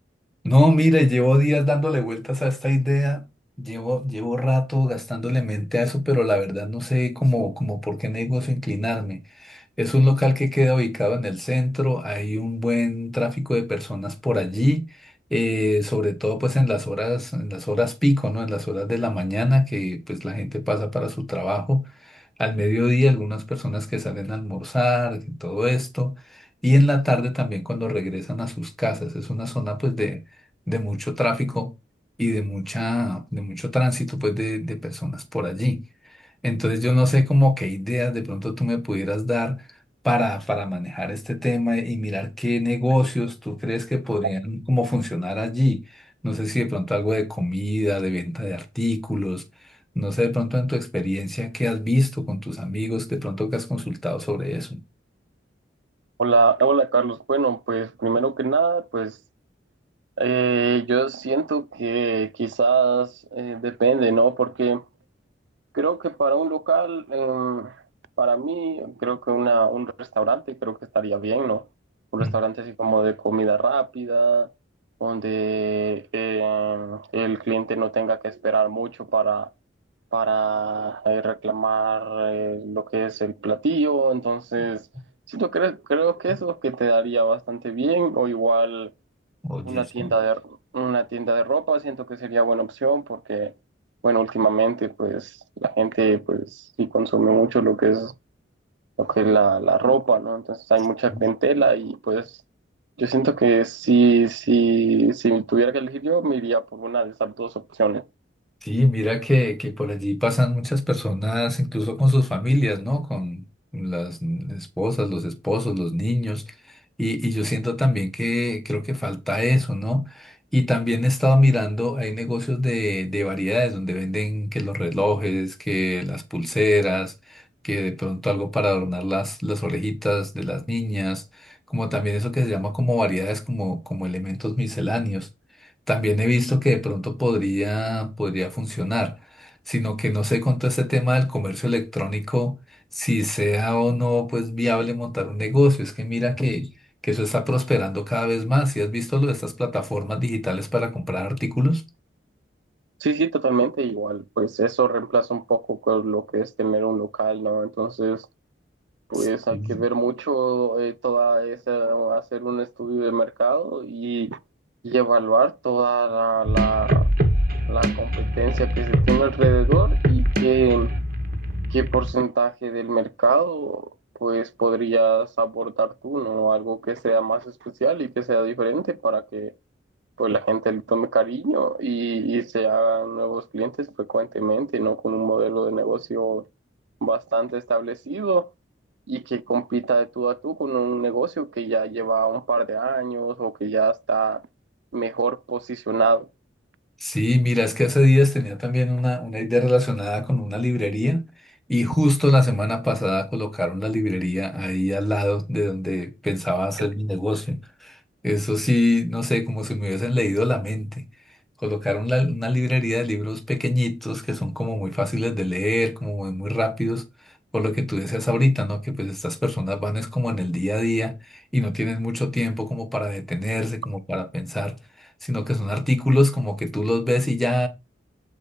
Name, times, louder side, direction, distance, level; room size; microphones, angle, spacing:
voice 1, 0.4-3.2 3.6-30.2 30.7-31.7 32.2-35.8 36.4-39.6 40.0-49.4 49.9-54.8 72.2-72.3 89.4-90.1 108.6-113.4 113.7-116.4 117.0-135.3 135.9-142.6 142.9-146.7 147.0-151.8 159.5-159.8 197.0-201.2 201.7-207.9 208.2-211.0 211.6-217.0 217.5-221.2 221.5-224.8 225.2-227.7, left 1 dB, ahead, 1.2 m, -23 dB
voice 2, 56.2-59.2 60.2-64.8 65.7-67.7 68.2-71.6 72.1-74.5 75.0-79.5 80.1-84.8 85.3-88.9 89.7-93.5 94.0-95.3 95.6-96.5 96.8-98.1 99.0-102.3 103.0-107.5 107.8-108.0 153.0-158.2 159.1-164.4 164.8-167.1 167.7-170.9 171.7-173.9 174.2-179.5 180.2-186.4 187.0-188.4 189.1-194.4 194.9-196.3, right 4 dB, 75° right, 0.6 m, -22 dB
sound 1, 166.5-172.1, equal, 55° right, 1.7 m, -22 dB
8.2 x 5.1 x 4.2 m
head